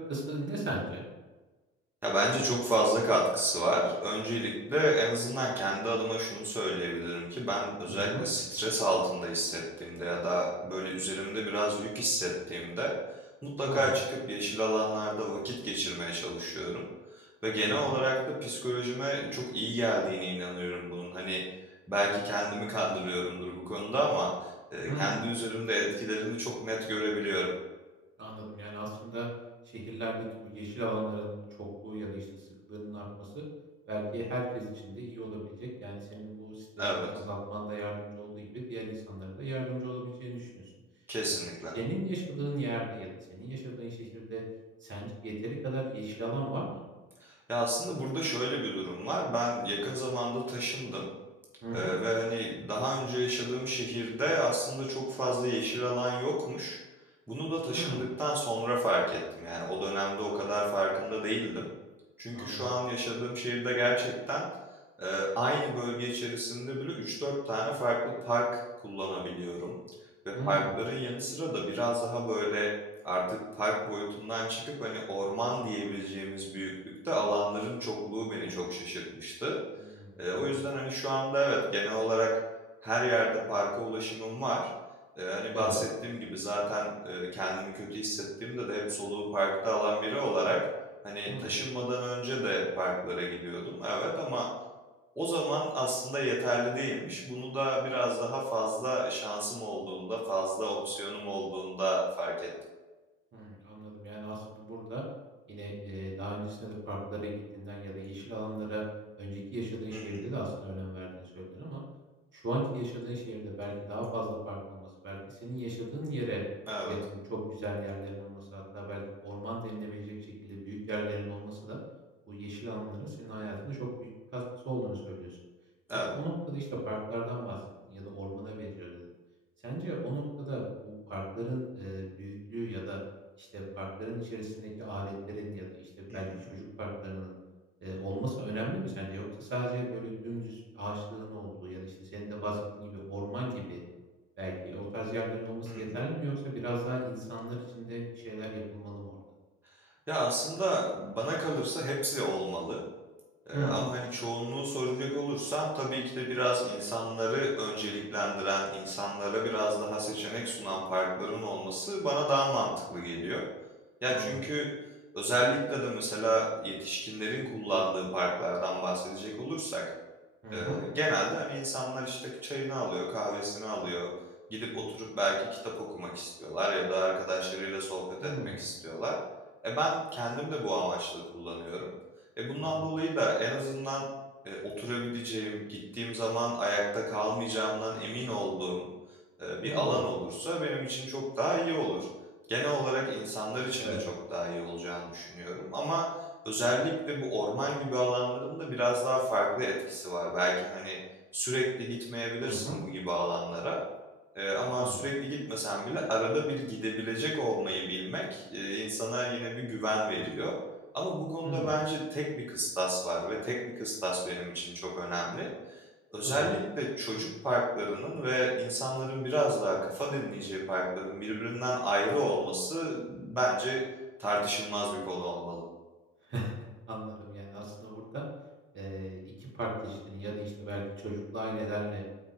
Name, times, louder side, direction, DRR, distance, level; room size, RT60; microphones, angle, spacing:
voice 1, 0.1-1.0 7.9-8.2 13.6-13.9 17.6-18.0 24.9-25.2 28.2-29.3 29.7-33.4 33.9-40.6 41.7-44.4 44.8-46.8 51.6-51.9 57.7-58.1 62.3-62.6 70.3-70.7 79.8-80.1 80.5-80.7 85.5-85.8 91.3-91.6 103.3-105.0 105.5-108.8 109.2-111.8 112.3-116.4 116.9-121.8 122.3-125.4 126.1-127.6 127.9-129.1 129.6-133.0 133.4-137.3 137.8-143.8 144.4-149.2 153.5-153.8 164.1-164.4 170.4-170.8 178.2-178.7 182.6-182.7 189.6-190.1 193.8-194.0 202.4-202.8 204.7-205.1 211.4-211.8 216.2-216.6 226.2-226.6 226.9-228.3 228.7-232.0, right 1 dB, 35° right, -2 dB, 2.7 m, -37 dB
voice 2, 2.0-13.2 13.6-16.8 17.1-21.4 21.9-27.5 36.8-37.1 41.1-41.7 47.2-51.1 51.7-56.8 57.3-61.7 62.2-64.5 65.0-69.8 70.2-72.7 73.0-76.7 77.0-79.6 80.2-82.3 82.8-84.7 85.2-90.6 91.0-94.5 95.2-102.5 109.9-110.2 116.7-116.9 125.9-126.1 136.1-136.4 145.7-145.8 150.1-152.8 153.5-163.4 164.0-164.7 165.1-169.8 170.5-174.1 174.5-179.2 179.6-181.9 182.4-184.1 184.4-188.9 189.4-192.1 192.5-194.0 194.3-201.0 201.3-203.8 204.3-210.5 210.9-215.8 216.1-223.8 224.2-225.6, right 1 dB, 5° right, -5 dB, 2.3 m, -32 dB
8.8 x 5.3 x 4.0 m, 1.2 s
figure-of-eight pair, 60°, 31 cm